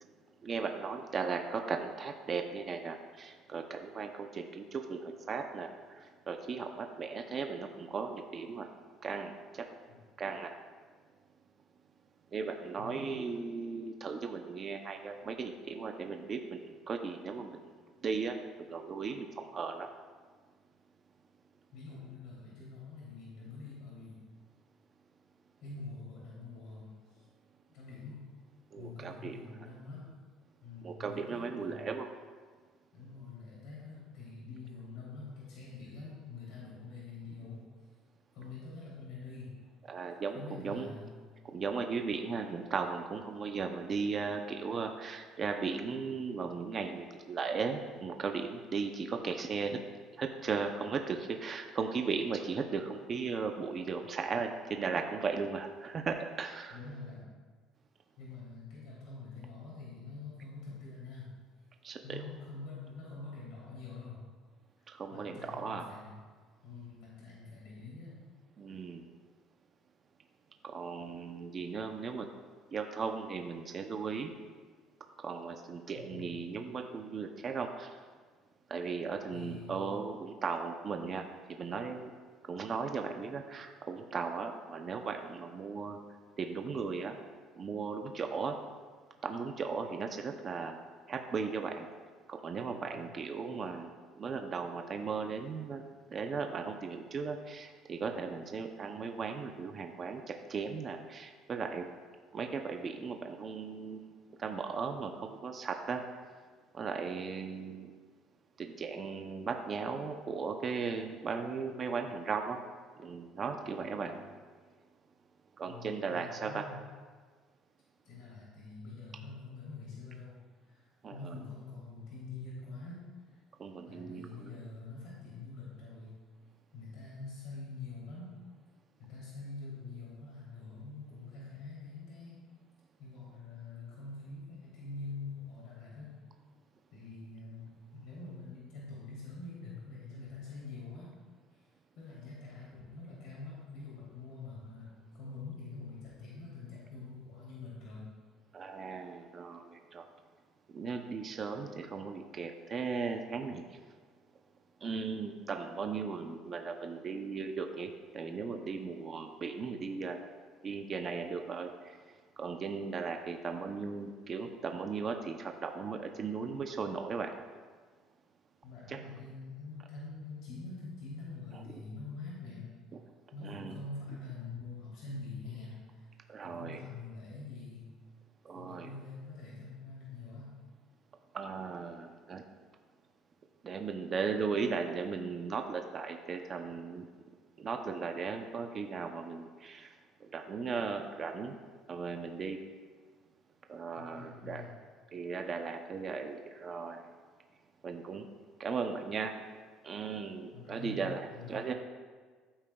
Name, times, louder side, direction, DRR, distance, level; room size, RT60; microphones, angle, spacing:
voice 1, 0.4-8.7 9.0-9.6 10.2-10.6 12.3-17.6 18.0-18.4 18.7-19.9 28.7-29.4 30.8-32.1 39.9-41.0 41.5-49.8 50.2-56.8 61.8-62.0 64.9-65.9 68.6-69.1 70.6-72.3 72.7-74.3 75.2-78.0 78.7-82.1 82.5-86.0 86.4-87.2 87.6-88.5 89.2-90.8 91.1-91.9 92.3-95.8 96.1-100.2 100.5-101.9 102.3-104.1 104.4-106.0 106.7-107.9 108.6-112.6 113.0-114.4 115.6-116.7 121.0-121.4 123.6-124.5 148.5-150.0 150.7-153.6 154.8-160.3 160.6-162.0 162.4-167.3 168.9-169.0 173.4-173.7 176.3-176.8 178.4-178.9 181.3-182.4 183.6-187.0 187.6-189.9 190.2-191.6 191.9-192.6 193.7-194.6 195.1-197.0 197.8-198.3 198.6-199.3 199.8-201.7, right 5 dB, 30° right, 4 dB, 0.6 m, -37 dB
voice 2, 12.8-13.3 21.7-24.2 25.6-27.2 27.7-28.2 28.8-30.1 30.6-31.9 32.9-37.6 38.3-39.5 40.3-41.1 56.7-57.3 58.2-61.3 62.0-64.2 65.1-66.2 66.6-68.2 76.1-76.3 79.3-79.9 115.7-116.8 118.0-120.4 120.7-123.4 123.9-126.2 126.7-128.3 129.1-132.5 133.0-136.2 136.9-141.2 141.5-141.6 142.0-144.9 145.2-148.0 168.6-172.8 173.3-177.9 178.5-180.5 194.0-194.7 200.5-201.6, left 3 dB, 65° left, -6 dB, 3.0 m, -45 dB
14.5 x 8.7 x 2.3 m, 1.5 s
cardioid pair, 155°, 0 cm